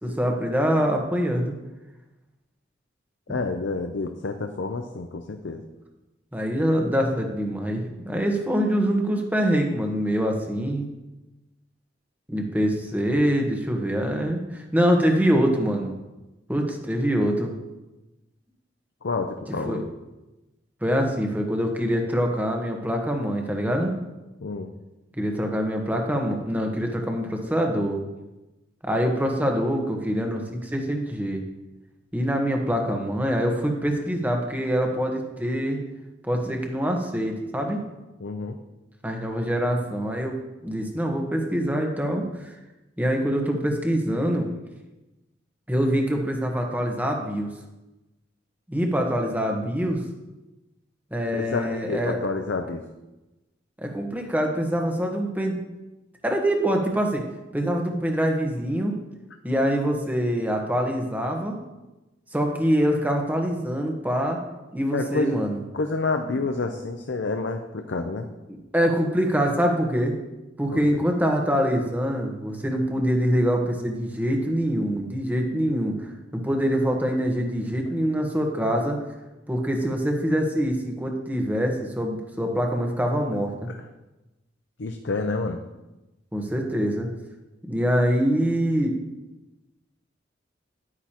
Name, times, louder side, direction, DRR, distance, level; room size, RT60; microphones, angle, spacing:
voice 1, 0.0-1.5 6.3-10.8 12.3-15.9 16.5-17.5 19.6-19.8 20.8-23.9 25.2-28.0 28.8-31.4 32.1-35.8 36.2-37.8 39.0-40.4 40.6-42.2 43.0-44.5 45.7-47.5 48.7-50.0 51.1-52.2 53.8-55.6 56.2-57.2 57.5-58.9 59.4-61.5 62.3-64.4 64.7-65.6 68.5-70.1 70.6-79.0 79.5-83.7 86.3-87.1 87.7-88.9, equal, 10° right, 2 dB, 1.2 m, -24 dB
voice 2, 3.3-5.6 19.0-19.8 24.4-24.7 38.2-38.6 51.3-52.8 64.9-65.4 65.7-68.3 70.7-71.0 83.7-83.9 84.8-85.6, left 3 dB, 70° left, 5 dB, 0.6 m, -29 dB
10.5 x 9.8 x 2.9 m, 1.0 s
head